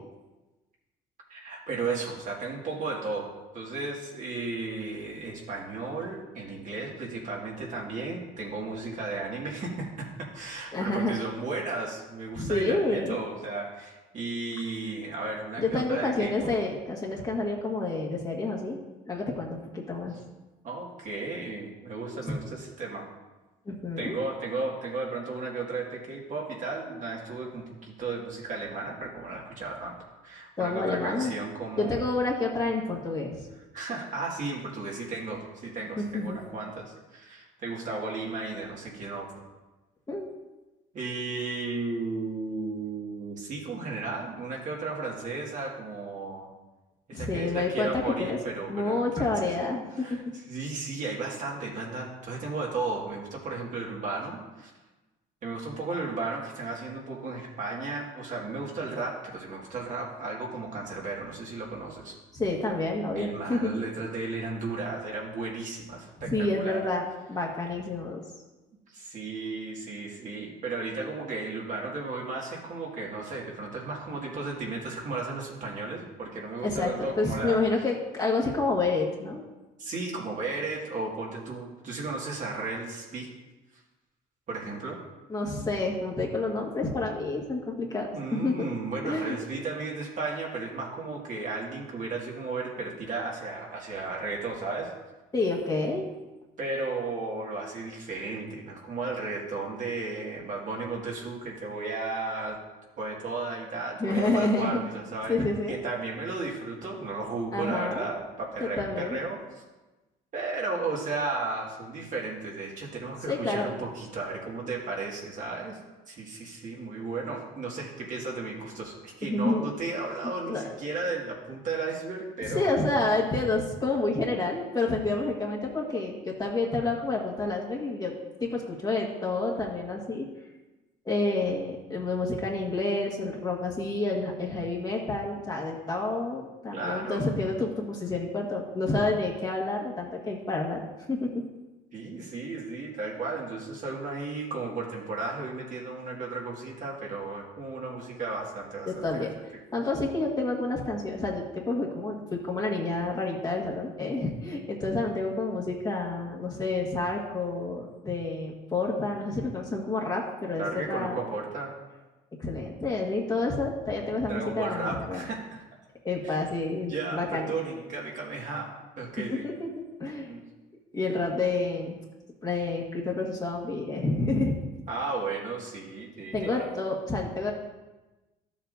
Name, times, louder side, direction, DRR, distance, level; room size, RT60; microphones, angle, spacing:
voice 1, 1.3-3.3 3.5-16.5 20.6-23.1 24.0-30.0 30.2-32.0 33.7-39.3 40.9-46.5 47.1-49.3 50.0-54.7 55.4-62.2 63.1-66.9 68.9-77.6 79.8-83.3 84.5-85.0 88.1-94.9 96.6-102.6 103.0-109.6 110.3-115.8 116.1-122.7 136.7-137.3 141.9-149.3 160.6-161.7 164.2-165.6 166.2-166.4 166.9-168.7 169.0-169.5 170.3-170.4 174.9-176.8, right 3 dB, 50° right, -2 dB, 2.0 m, -34 dB
voice 2, 10.7-11.2 12.4-13.2 15.6-18.8 19.1-20.2 22.1-22.2 23.7-24.2 30.6-31.3 31.8-33.5 36.0-36.4 40.1-40.3 47.1-48.4 48.7-50.2 62.3-63.7 66.2-68.2 76.6-79.4 85.3-88.7 89.0-89.4 95.3-96.1 104.0-104.8 105.3-105.8 107.5-108.1 108.6-109.2 113.3-113.7 119.2-119.7 120.5-120.6 122.4-128.1 128.4-130.3 131.1-140.8 141.1-141.3 148.9-149.3 149.7-161.2 162.4-165.2 166.0-167.5 169.3-169.7 170.0-170.3 170.9-172.0 172.4-174.6 176.3-177.5, left 2 dB, 25° left, -2 dB, 1.7 m, -29 dB
12.0 x 7.2 x 2.7 m, 1.1 s
cardioid pair, 110°, 17 cm